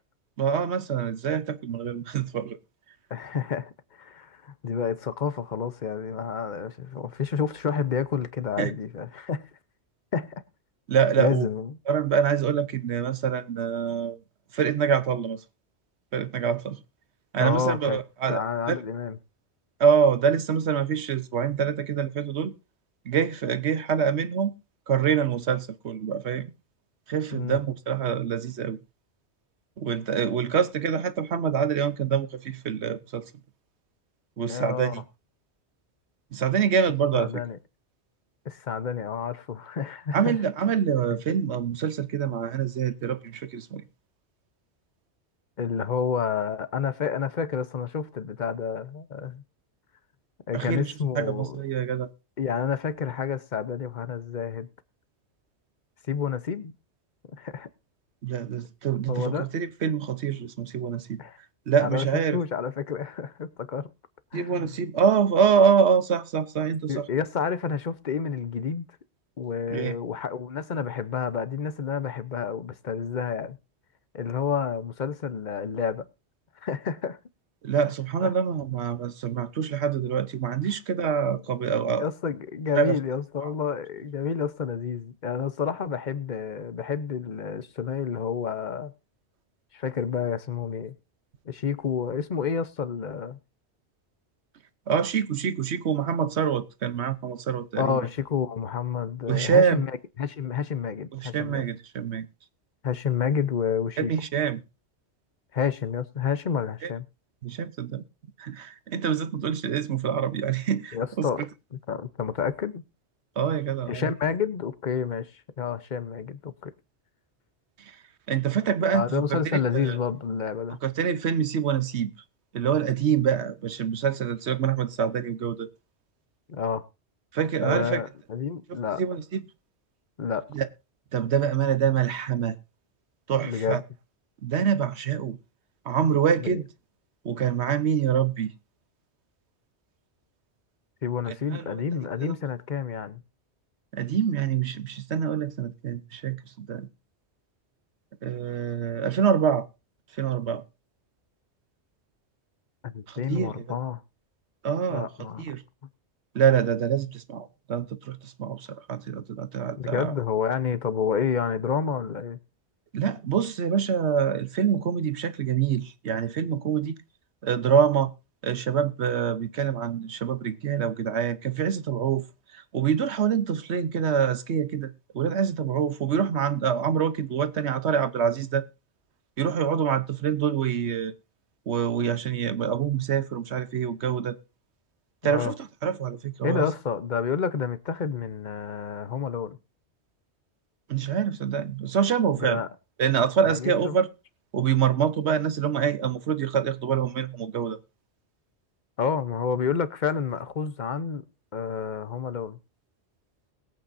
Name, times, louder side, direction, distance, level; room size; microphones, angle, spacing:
voice 1, 0.4-2.6 8.6-8.7 10.9-11.5 11.9-14.2 14.5-15.4 16.1-16.8 17.3-18.8 19.8-22.5 23.0-24.5 24.9-26.5 27.1-28.8 29.8-33.3 34.4-35.0 36.3-37.4 40.1-43.8 50.5-52.1 58.2-61.2 61.7-62.4 64.3-67.1 69.7-70.0 77.6-82.1 82.8-83.0 83.4-83.5 94.9-98.0 99.3-99.8 101.1-102.3 104.0-104.6 106.8-106.9 107.4-108.0 108.4-111.5 113.4-114.1 117.8-117.9 118.3-120.0 120.8-122.1 122.5-125.7 127.3-128.0 129.0-129.5 130.5-130.7 131.1-132.5 133.3-133.8 134.4-135.4 135.8-136.7 137.2-138.5 141.5-141.8 142.2-142.4 143.9-146.9 148.2-149.6 150.2-150.6 153.1-153.6 154.6-155.1 155.4-155.6 156.3-160.1 162.9-166.9 167.4-168.1 168.4-172.3 172.5-178.6 179.4-181.1 181.7-184.4 185.2-185.6 185.8-186.7 190.9-192.6 193.0-194.1 194.5-197.8, right 7 dB, 75° right, 1.2 m, -25 dB
voice 2, 3.1-3.7 4.0-9.4 10.1-10.3 11.2-11.8 17.4-18.0 18.3-19.2 27.3-27.6 34.5-34.9 37.1-37.6 38.4-40.4 45.6-49.4 50.5-51.6 52.4-54.7 56.1-56.7 57.3-57.7 59.1-59.5 61.2-61.4 61.8-63.9 64.3-64.8 66.9-68.9 69.4-73.6 74.1-76.0 76.6-77.2 78.2-78.3 81.0-81.4 82.0-88.9 89.7-90.9 91.5-93.4 97.8-99.9 100.2-101.7 102.8-104.1 105.5-107.0 110.9-111.4 111.7-112.8 113.9-115.3 115.6-116.7 118.9-120.8 126.5-126.8 127.6-129.0 130.2-130.4 133.4-133.8 136.4-136.6 141.0-143.2 152.8-154.0 154.9-155.4 159.8-162.4 185.3-185.5 186.4-189.6 192.4-192.7 193.4-194.0 199.0-201.2 201.5-202.6, left 7 dB, 45° left, 1.0 m, -29 dB
21.0 x 8.5 x 2.7 m
omnidirectional pair, 1.1 m